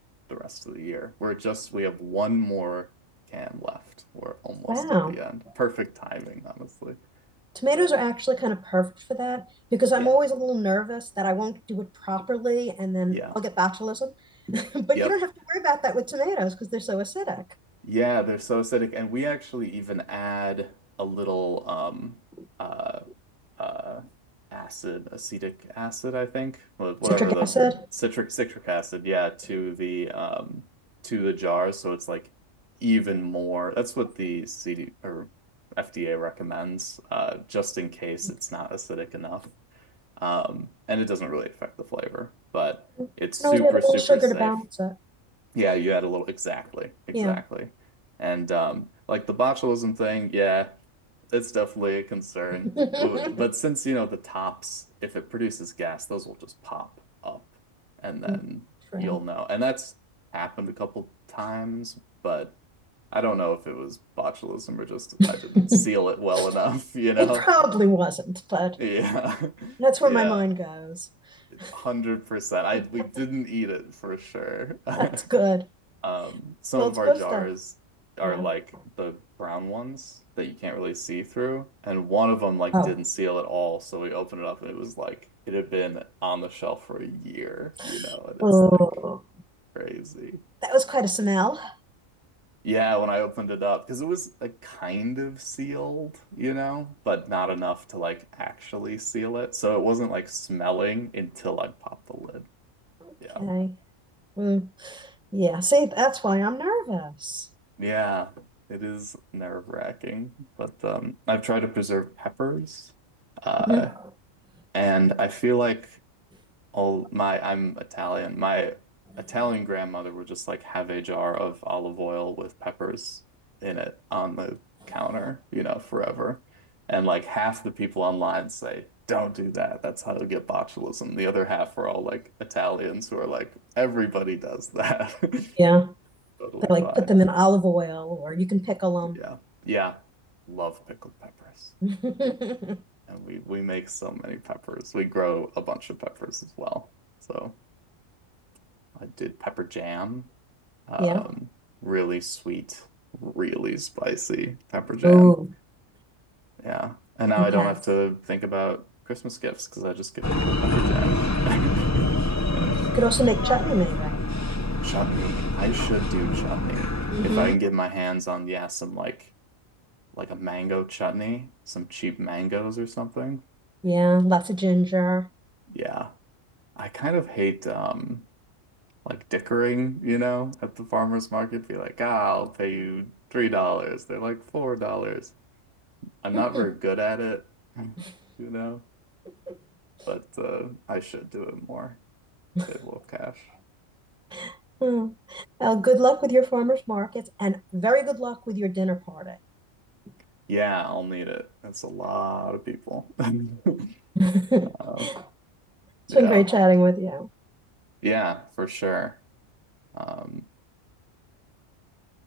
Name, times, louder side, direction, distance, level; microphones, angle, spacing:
voice 1, 0.3-2.9 3.3-3.8 4.1-7.0 10.0-10.1 13.1-13.4 15.0-15.1 17.8-22.2 22.6-23.1 23.6-24.1 24.5-27.5 28.0-30.7 31.0-32.3 32.8-35.3 35.8-39.5 40.2-42.8 43.2-44.5 45.5-47.7 48.2-50.8 51.3-52.7 53.0-56.9 57.2-57.4 58.0-58.7 59.0-59.9 60.3-62.5 63.1-67.4 68.8-69.8 70.1-70.4 71.5-75.2 76.0-77.6 78.2-78.7 79.0-85.2 85.5-88.8 89.8-90.4 92.6-102.5 103.2-103.4 107.8-108.4 108.7-112.9 113.4-113.9 114.7-116.0 116.7-118.8 119.2-123.2 123.6-124.6 124.9-126.4 126.9-135.6 136.4-137.0 139.1-140.0 140.5-141.7 143.1-146.9 147.3-147.5 148.9-150.3 150.9-151.5 151.8-152.9 153.1-155.3 156.6-162.1 162.5-162.9 164.8-167.0 167.2-169.3 170.2-173.4 175.7-176.1 176.8-178.2 179.1-185.3 186.0-187.4 187.8-188.1 188.4-188.8 190.1-192.0 192.7-193.5 200.5-203.9 204.8-205.1 206.1-206.5 208.0-209.2 209.9-210.5, right 3 dB, 60° right, 2.2 m, -28 dB
voice 2, 4.7-5.2 7.6-9.5 9.7-14.1 14.5-17.4 27.0-27.8 43.0-43.1 43.4-44.9 47.1-47.4 52.8-53.3 58.3-58.4 58.9-59.2 65.2-65.9 66.4-66.5 67.2-68.8 69.8-71.1 71.6-71.8 72.7-72.8 75.0-75.7 76.8-77.5 78.2-78.5 82.7-82.9 87.8-89.2 90.6-91.7 103.0-103.7 104.4-107.5 113.7-113.9 135.6-135.9 136.6-139.2 141.8-142.8 151.0-151.2 155.0-155.5 157.4-157.7 162.9-164.1 167.1-167.6 173.8-175.3 186.3-186.7 188.0-188.1 189.5-189.6 192.6-192.7 194.3-194.6 194.8-199.4 204.2-205.2 206.1-207.3, right 1 dB, 5° right, 1.9 m, -23 dB
sound 1, 160.2-167.5, left 2 dB, 15° left, 1.0 m, -25 dB
omnidirectional pair, 1.4 m